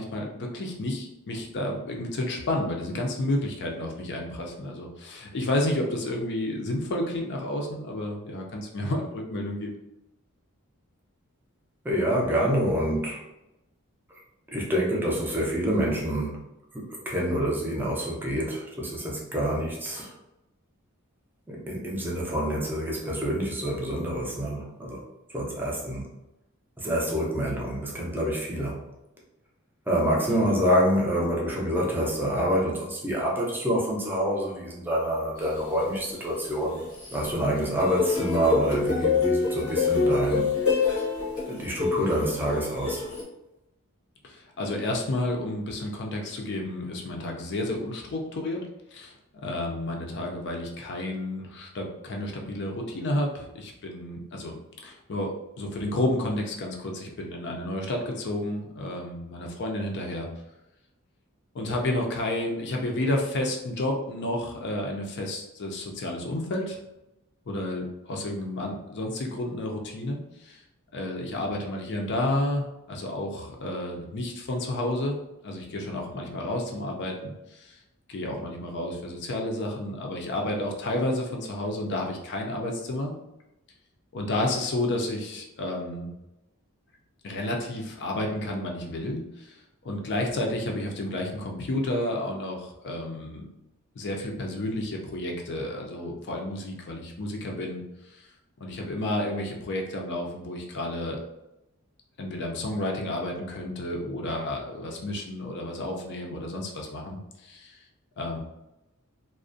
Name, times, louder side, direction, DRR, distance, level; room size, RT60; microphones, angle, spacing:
voice 1, 0.0-9.7 30.3-30.5 44.2-48.6 48.9-49.1 49.4-54.6 54.8-60.3 61.5-66.8 67.5-70.6 70.9-75.2 75.4-77.8 78.1-83.1 84.1-86.1 87.2-93.5 94.0-98.3 98.6-101.2 102.2-107.8 108.2-108.4, left 1 dB, 55° left, 0 dB, 0.4 m, -31 dB
voice 2, 11.8-13.2 14.5-16.5 16.7-20.1 21.5-25.0 25.3-26.1 26.8-28.8 29.9-36.8 37.1-40.5 41.5-43.1, equal, 10° right, -3 dB, 0.5 m, -27 dB
sound 1, 35.4-37.2 37.6-43.2, left 4 dB, 90° left, 0.7 m, -26 dB
2.4 x 2.0 x 2.5 m, 0.92 s
head